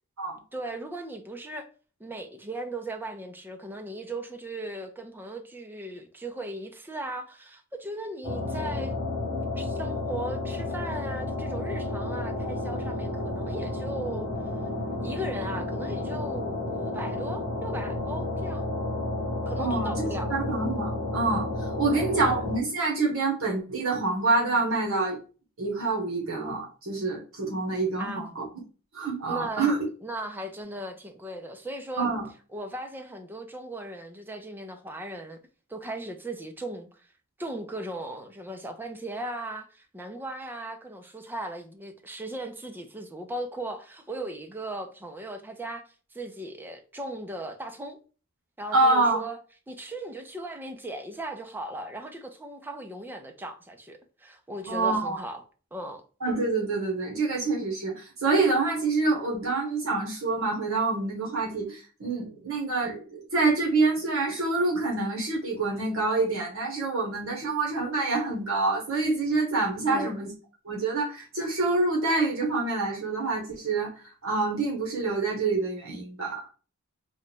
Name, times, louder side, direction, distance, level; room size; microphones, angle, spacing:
voice 1, 0.5-1.7 2.0-8.9 9.6-14.3 15.0-18.7 19.5-20.3 21.9-22.4 28.0-28.3 29.3-32.1 32.5-35.4 35.7-37.1 37.4-45.8 46.1-48.0 48.6-49.4 49.7-55.4 55.7-56.0 69.9-70.3, right 1 dB, 10° right, 0.4 m, -37 dB
sound 1, 8.2-22.6, left 2 dB, 40° right, 1.8 m, -31 dB
voice 2, 19.6-20.0 20.3-25.2 25.6-28.5 28.9-29.8 32.0-32.3 48.7-49.2 54.7-55.2 56.2-63.0 63.3-70.3 70.6-76.4, right 3 dB, 65° right, 1.0 m, -26 dB
3.1 x 2.2 x 4.0 m
head